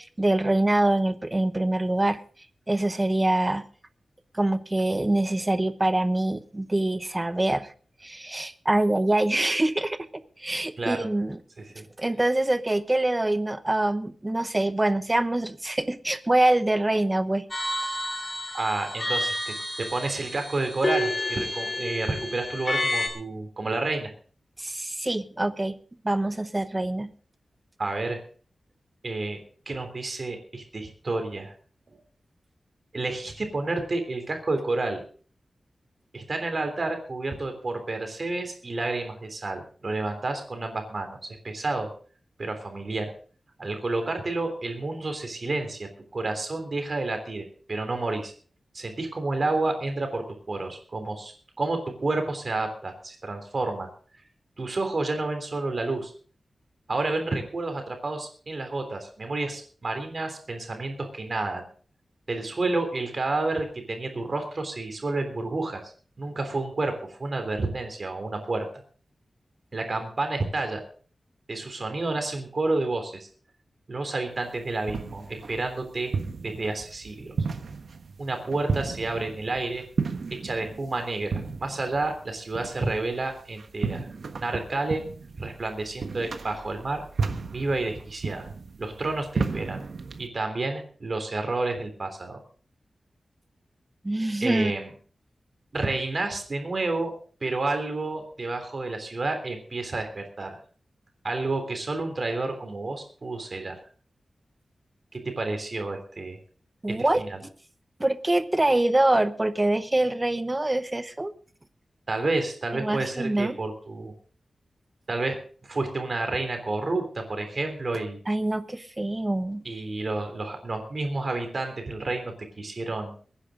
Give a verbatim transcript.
del reinado en el, pr- en primer lugar. Eso sería como que necesario para mí de saber. Ay, ay, ay. Y Claro, mm, sí, sí. entonces, ok, ¿qué le doy? No, am, no sé, bueno, seamos, voy al de reina, güey. Ah, entonces te, te pones el casco de coral y recu- eh, recuperas tu lugar como, tu, como la reina. Sí, ok, vamos a ser reina. A ver, eh, ¿qué nos dice esta historia? Elegiste ponerte el casco de coral. Está en el altar cubierto de- por percebes y lágrimas de sal. Lo levantás con ambas manos. Es pesado, pero familiar. Al colocártelo, el mundo se silencia, tu corazón deja de latir, pero no morís. Sentís como el agua entra por tus poros, como, s- como tu cuerpo se adapta, se transforma. Tus ojos ya no ven solo la luz, ahora ven recuerdos atrapados en las gotas, memorias marinas, pensamientos que nadan. Del suelo, el cadáver que tenía tu rostro se disuelve en burbujas. Nunca fue un cuerpo, fue una advertencia o una puerta. La campana estalla. De su sonido nace un coro de voces. Los habitantes del abismo, esperándote desde hace siglos. Una puerta se abre en el aire, hecha de espuma negra. Más allá, la ciudad se revela entera. Narcalen, resplandeciente bajo el mar, viva y desquiciada. Los tronos te esperan, y también los errores del pasado. Eh, Reinás de nuevo, pero algo debajo de la ciudad empieza a despertar. Algo que solo un traidor como vos pudo sellar. ¿Qué te pareció este, este ¿What? final? ¿Por qué traidor? ¿Porque dejé el reino? ¿Es eso? Tal vez, tal Me vez puede ser que imagino. por tu, tal vez fuiste una reina corrupta, por ejemplo, y, Ay, no, qué feo. y los, los- los mismos habitantes del reino te quisieron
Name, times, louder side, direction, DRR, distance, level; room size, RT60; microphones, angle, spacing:
voice 1, 0.0-2.2 2.7-3.7 4.3-7.7 8.0-10.0 10.4-11.4 12.0-17.5 24.6-25.8 26.0-27.1 94.0-94.7 106.8-107.2 108.0-111.3 112.7-113.6 118.3-119.6, right 1 dB, 20° right, 12 dB, 0.9 m, -25 dB
sound 1, 17.5-23.1, left 1 dB, 25° left, 2.8 m, -30 dB
voice 2, 18.5-24.1 27.8-28.2 29.0-29.4 29.6-31.5 32.9-35.0 36.1-41.2 41.4-41.9 42.4-43.1 43.6-48.3 48.7-53.9 54.6-56.1 56.9-61.7 62.3-65.8 66.2-68.7 69.7-70.8 71.5-73.3 73.9-76.1 76.4-77.4 78.2-79.8 80.3-84.0 84.4-85.1 85.4-87.0 87.5-88.5 88.8-89.8 90.2-92.4 94.4-94.9 95.7-97.1 97.4-100.6 101.2-103.8 105.1-106.4 106.9-107.4 112.1-114.1 115.1-118.2 119.6-123.1, right 2 dB, 40° right, 5 dB, 3.4 m, -30 dB
sound 2, 74.4-90.3, right 4 dB, 70° right, 1.4 m, -34 dB
23.0 x 9.8 x 3.8 m, 0.42 s
wide cardioid pair, 145°, 0 cm